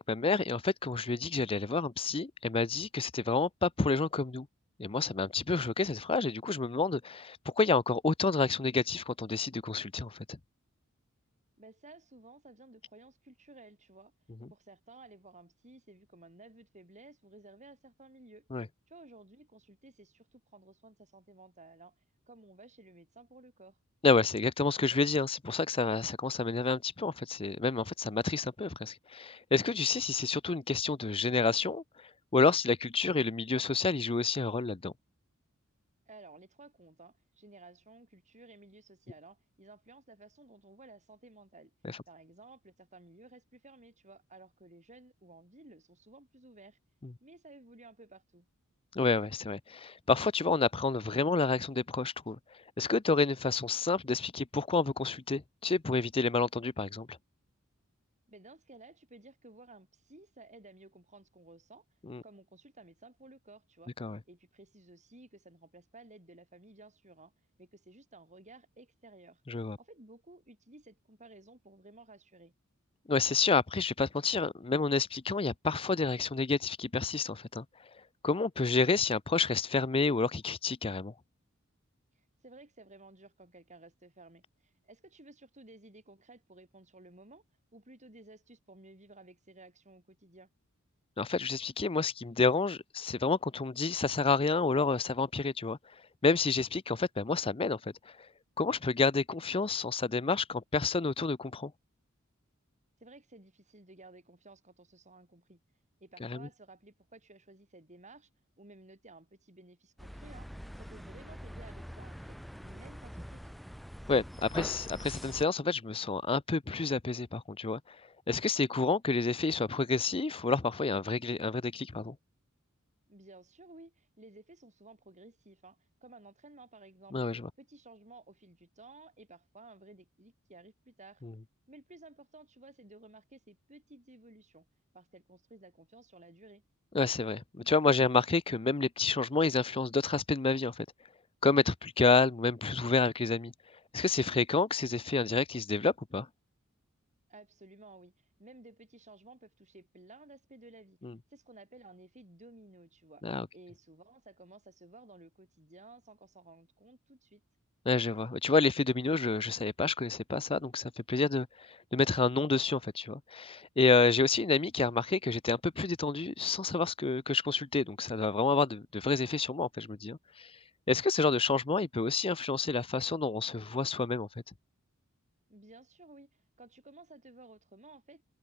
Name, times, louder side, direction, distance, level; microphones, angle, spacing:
voice 1, 0.0-4.5 4.8-10.4 18.5-18.7 24.0-31.8 32.3-34.9 41.8-42.0 47.0-47.1 48.9-52.4 52.8-57.1 62.1-62.2 64.0-64.2 69.5-69.8 73.1-77.6 78.2-81.1 91.2-95.8 96.2-97.9 98.6-101.7 106.2-106.5 114.1-118.0 118.3-122.2 127.1-127.5 136.9-140.9 141.4-143.5 143.9-146.3 151.0-151.1 153.2-153.5 157.9-170.5 170.9-174.3, left 4 dB, 25° left, 0.6 m, -29 dB
voice 2, 11.6-14.1 14.5-18.5 18.9-21.9 22.3-23.8 36.1-41.7 42.1-46.8 47.2-48.5 58.3-61.8 62.2-63.9 64.3-67.3 67.6-69.4 69.8-72.5 82.4-87.4 87.7-90.5 103.0-105.6 106.0-108.3 108.6-110.5 110.8-113.5 123.1-127.2 127.6-131.2 131.7-134.6 134.9-136.6 147.3-148.1 148.4-151.0 151.3-153.2 153.5-157.4 175.5-178.2, right 2 dB, 35° right, 7.3 m, -55 dB
sound 1, 110.0-115.5, equal, ahead, 2.3 m, -44 dB
head